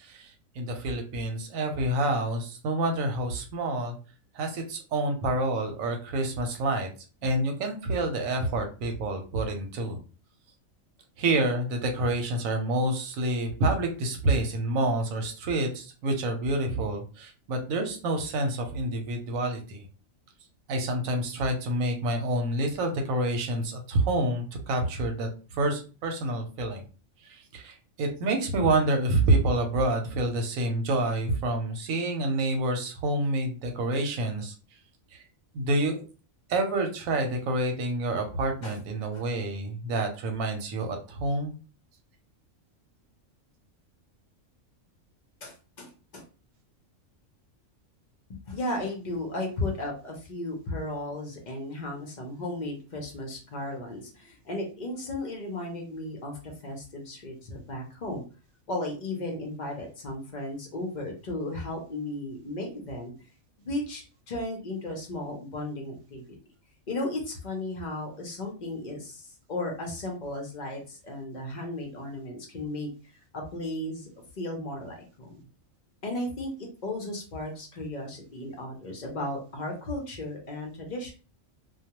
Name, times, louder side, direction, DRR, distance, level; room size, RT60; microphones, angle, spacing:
voice 1, 0.0-3.9 4.3-6.9 7.2-10.0 11.2-19.9 20.7-26.8 27.2-34.5 35.5-36.0 36.5-41.5, right 2 dB, 85° right, 4 dB, 1.0 m, -28 dB
voice 2, 45.4-46.2 48.5-58.2 58.7-63.1 63.6-66.2 66.9-72.9 73.3-74.1 74.4-75.5 76.0-81.1, left 1 dB, 50° left, 1 dB, 0.6 m, -35 dB
2.2 x 2.2 x 2.8 m, 0.35 s
omnidirectional pair, 1.4 m